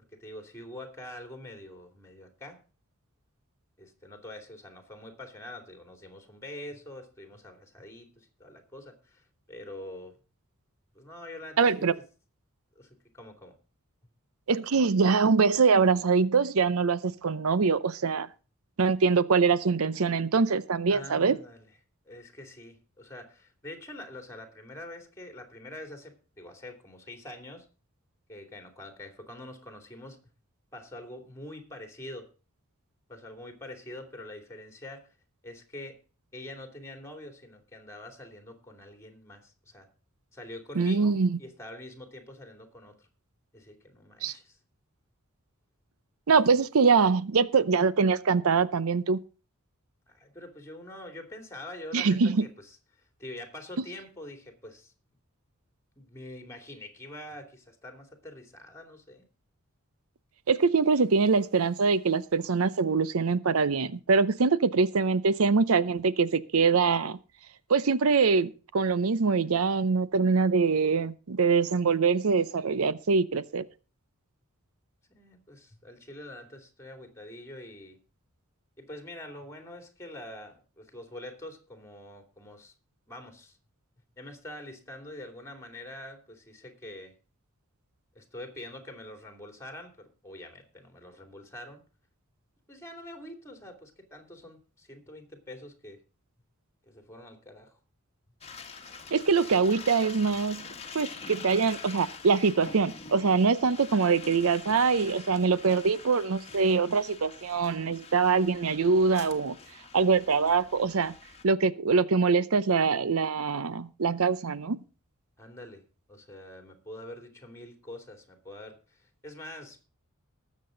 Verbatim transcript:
Porque te digo, sí hubo acá algo medio, medio acá. Este, no te voy a decir, o sea, no fue muy pasional, te digo, nos dimos un beso, estuvimos abrazaditos y toda la cosa, pero, pues no, yo la A ver, pero o sea, ¿cómo, cómo? Es que ya un beso y abrazaditos ya no lo haces con novio, o sea, no entiendo cuál era su intención entonces también, ¿sabes? Ándale, es que sí, o sea, de hecho, la, o sea, la primera vez que, la primera vez hace, digo, hace como seis años, que, que, no, cuando, que fue cuando nos conocimos, pasó algo muy parecido, pasó algo muy parecido, pero la diferencia es que ella no tenía novio, sino que andaba saliendo con alguien más, o sea, salió conmigo Mm. y estaba al mismo tiempo saliendo con otro, es decir, que no manches. No, pues es que ya, ya, te- ya la tenías cantada también tú. Ay, pero pues yo uno, yo pensaba, yo la neta que pues, digo, ya pasó tiempo, dije, pues, me imaginé que iba a quizás estar más aterrizada, no sé. Es que siempre se tiene la esperanza de que las personas evolucionen para bien, pero pues siento que tristemente sí hay mucha gente que se queda pues siempre con lo mismo y ya no termina de, de desenvolverse, desarrollarse y crecer. Sí, pues al chile la neta sí estoy agüitadillo y, y pues mira, lo bueno es que la, pues los boletos como, como, s- vamos, ya me estaba listando y de alguna manera pues hice que estuve pidiendo que me los reembolsaran, pero obviamente no me los reembolsaron. Pues ya no me agüito, o sea, pues qué tanto son ciento veinte pesos que, que se fueron al carajo. Es que lo que agüita es más, pues, que te hayan, o sea, la situación. O sea, no es tanto como de que digas, ay, o sea, me lo perdí por, no sé, otra situación, necesitaba alguien mi ayuda o algo de trabajo. O sea, lo que, lo que molesta es la, la, la causa, ¿no? Ándale, o sea, me pudo haber dicho mil cosas, me pudo haber... Es más,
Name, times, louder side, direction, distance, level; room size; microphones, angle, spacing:
voice 1, 0.1-2.6 3.8-10.2 10.9-11.9 12.7-13.5 20.9-21.7 22.0-27.6 28.3-30.2 30.7-32.3 33.1-35.1 35.4-36.0 36.3-39.9 40.3-43.1 43.5-44.6 50.1-52.8 53.2-54.9 56.0-59.3 75.1-78.0 78.8-82.7 83.1-83.6 84.2-87.1 88.1-91.8 92.7-96.0 96.9-97.8 115.4-115.8 116.1-119.9, left 1 dB, 15° left, 2.7 m, -45 dB
voice 2, 11.6-11.9 14.5-18.3 18.8-21.4 40.8-41.4 44.2-44.3 46.3-49.2 51.9-52.4 60.5-67.2 67.7-73.6 99.1-100.6 100.9-109.6 109.9-111.1 111.4-114.8, right 5 dB, 75° right, 0.7 m, -24 dB
sound 1, 98.4-111.4, left 5 dB, 30° left, 1.5 m, -45 dB
19.5 x 7.5 x 3.9 m
head